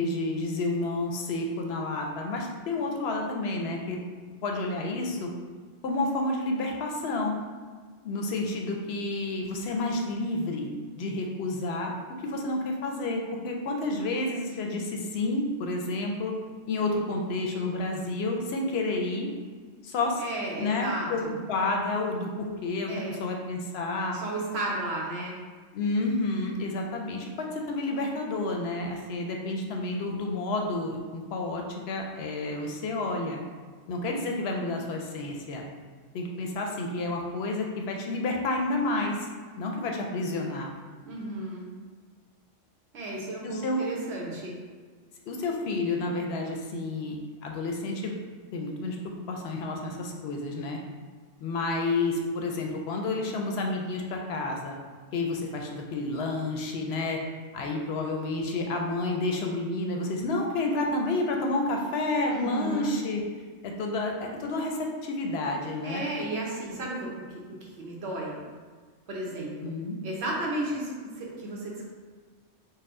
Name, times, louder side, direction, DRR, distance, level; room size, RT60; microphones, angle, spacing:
voice 1, 0.0-4.0 4.4-5.3 5.8-7.3 8.0-10.7 11.0-11.9 12.2-16.3 16.7-19.3 19.8-20.2 20.6-21.2 21.5-24.2 25.7-33.4 33.9-35.7 36.1-39.2 39.6-40.7 43.4-43.9 45.3-47.2 47.4-48.2 48.5-49.0 49.3-50.8 51.4-54.8 55.1-57.2 57.5-63.2 63.6-66.0 69.6-70.0, left 2 dB, 65° left, 1 dB, 0.7 m, -30 dB
voice 2, 20.2-21.4 22.9-23.3 24.1-25.3 41.1-41.7 42.9-44.6 62.3-63.0 65.8-68.4 69.1-69.7 70.0-71.8, right 1 dB, 60° right, -2 dB, 1.0 m, -34 dB
4.1 x 2.1 x 3.7 m, 1.5 s
omnidirectional pair, 1.3 m